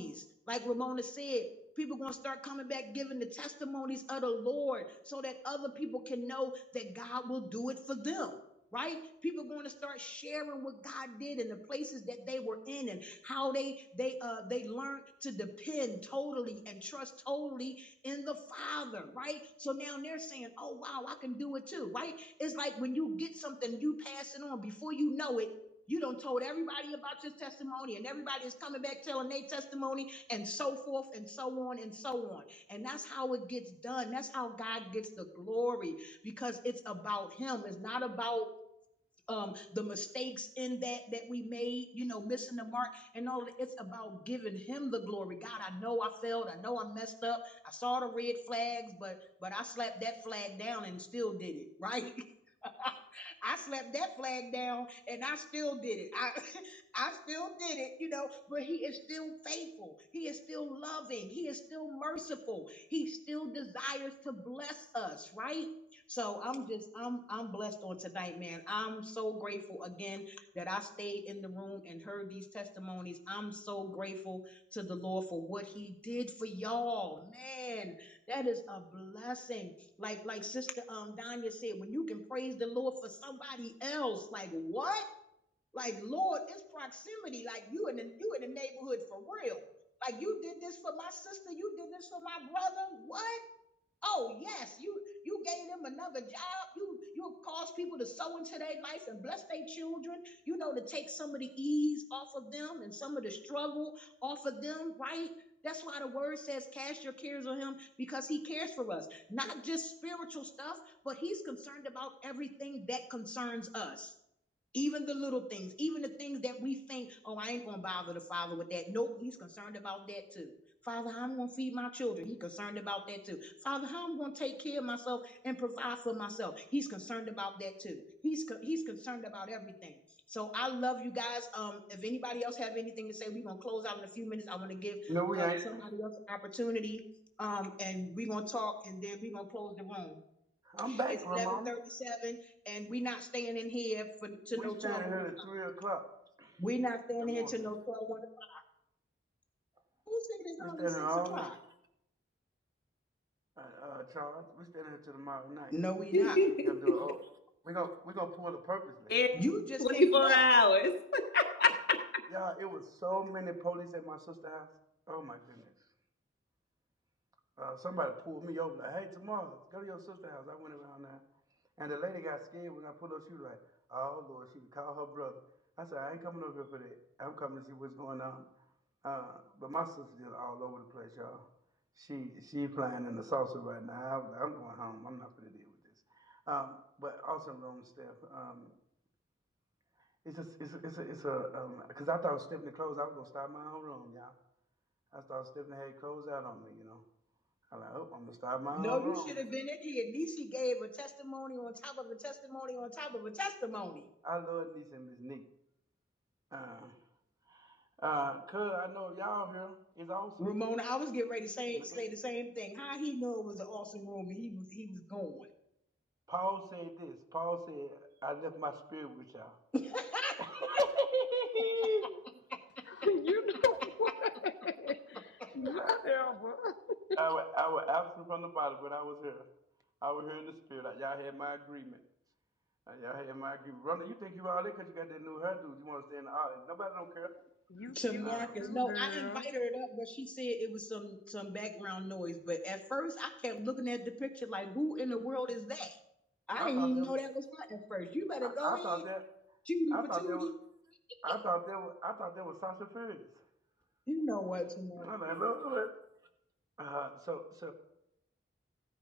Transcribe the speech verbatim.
Like Ramona said, people going to start coming back, giving the testimonies of the Lord so that other people can know that God will do it for them. Right? People going to start sharing what God did in the places that they were in and how they, they, uh, they learned to depend totally and trust totally in the Father. Right? So now they're saying, oh, wow, I can do it too. Right? It's like when you get something, you pass it on before you know it. You done told everybody about your testimony and everybody is coming back telling their testimony and so forth and so on and so on. And that's how it gets done. That's how God gets the glory, because it's about him. It's not about um the mistakes in that that we made, you know, missing the mark and all. It's about giving him the glory. God, I know I failed. I know I messed up. I saw the red flags, but but I slapped that flag down and still did it. Right? I slapped that flag down and I still did it. I, I still did it, you know, but he is still faithful. He is still loving. He is still merciful. He still desires to bless us, right? So I'm just, I'm, I'm blessed on tonight, man. I'm so grateful again that I stayed in the room and heard these testimonies. I'm so grateful to the Lord for what he did for y'all, man. That is a blessing. Like, like Sister um Danya said, when you can praise the Lord for somebody else, like what? Like, Lord, it's proximity. Like you in the you in the neighborhood for real. Like you did this for my sister, you did this for my brother. What? Oh yes, you you gave them another job. You you caused people to sow into their life and bless their children. You know, to take some of the ease off of them and some of the struggle off of them, right? That's why the word says, cast your cares on him, because he cares for us. Not just spiritual stuff, but he's concerned about everything that concerns us. Even the little things, even the things that we think, oh, I ain't going to bother the Father with that. Nope, he's concerned about that too. Father, how I'm going to feed my children. He's concerned about that too. Father, how I'm going to take care of myself and provide for myself. He's concerned about that too. He's co- he's concerned about everything. So I love you guys. Um, if anybody else have anything to say, we're going to close out in a few minutes. I want to give no, we uh, somebody else an opportunity. Um, and we're going to talk and then we're going to close the room. I'm back. It's eleven thirty-seven, and we're not staying in here for to we no twelve. Here at three o'clock. We're not staying here to no twelve one o'clock. Who said it's only six o'clock? Uh, uh, Charles, we staying here till tomorrow night. No, we not. we gonna do it. Oh, we gonna we gonna pull it purposely. It's you just twenty-four hours. Yeah, it was so many police at my sister's house. Oh my goodness. Uh, somebody pulled me over like, hey, tomorrow, go to your sister's house. I went around there. And the lady got scared when I pulled up. She was like, oh, Lord, she would call her brother. I said, I ain't coming over here for that. I'm coming to see what's going on. Uh, but my sister's just all over the place, y'all. She she playing in the salsa right now. I was like, I'm going home. I'm not going to deal with this. Um, but also, Rome Steph, um, it's a, it's a, it's a, it's a, because um, I thought Stephanie closed, I was going to start my own room, y'all. I thought Stephanie had closed out on me, you know. I'm like, oh, I'm gonna start my No, you should have been in here. Niecy gave a testimony on top of a testimony on top of a testimony. I love Niecy and Miss Nick. Uh, uh, cause I know y'all here is awesome. Ramona, I was getting ready to say say the same thing. How he knew it was an awesome room and he was he was going. Paul said this. Paul said, I left my spirit with y'all. You know what? Not terrible. I was, I was absent from the body, but I was here. I was here in the spirit. Like, y'all had my agreement. Like, y'all had my agreement. Rhonda, you think you all there because you got that new hairdo? You want to stay in the audience? Nobody don't care. You to Marcus, no, I invited her up, but she said it was some some background noise. But at first, I kept looking at the picture like, who in the world is that? I, I didn't even know that was her at first. You better go I, I thought that. I thought that was. I thought that was. I thought that was Sasha Fierce. You know what, tomorrow. I'm like, look, look. Uh, so, so,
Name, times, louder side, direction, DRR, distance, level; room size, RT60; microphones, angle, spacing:
voice 1, 0.0-1.4 1.8-8.3 8.7-25.5 25.9-38.5 39.3-52.2 52.6-79.7 80.0-85.1 85.7-89.6 90.0-93.4 94.0-105.3 105.6-114.1 114.7-120.5 120.8-130.0 130.3-137.0 137.4-140.2 140.9-145.2 146.6-148.6 150.1-151.5 155.7-156.4 159.3-160.5 198.7-204.1 210.4-215.5 219.7-220.8 222.5-222.6 223.0-223.1 225.4-225.6 237.8-246.0 246.5-249.0 249.7-250.5 254.1-255.4, left 1 dB, 10° left, 3 dB, 1.6 m, -39 dB
voice 2, 135.1-135.8 140.6-141.7 144.5-146.0 146.4-146.6 147.3-147.5 150.6-151.5 153.6-155.7 156.6-157.2 157.6-159.1 162.3-164.7 165.1-165.7 167.6-171.2 171.8-173.6 173.9-175.3 175.8-178.5 179.0-181.5 182.0-185.7 186.2-188.7 190.2-194.3 195.1-197.0 197.7-199.3 204.2-205.4 206.5-206.9 207.5-207.8 208.0-210.3 211.7-212.0 216.3-219.6 220.4-222.1 224.1-224.3 224.8-225.0 225.6-226.0 227.2-229.4 230.0-232.0 232.9-237.3 238.2-238.5 246.6-247.1 248.4-249.2 249.9-250.5 251.2-253.2 255.0-255.9 256.8-257.7, right 1 dB, 20° right, 6 dB, 1.3 m, -39 dB
voice 3, 156.1-156.5 159.1-159.3 159.8-162.0, left 3 dB, 65° left, 6 dB, 1.5 m, -26 dB
voice 4, 222.9-225.2 225.5-227.2 237.7-238.2 238.6-239.5, left 4 dB, 80° left, 12 dB, 0.6 m, -34 dB
15.5 x 10.0 x 5.4 m, 0.79 s
head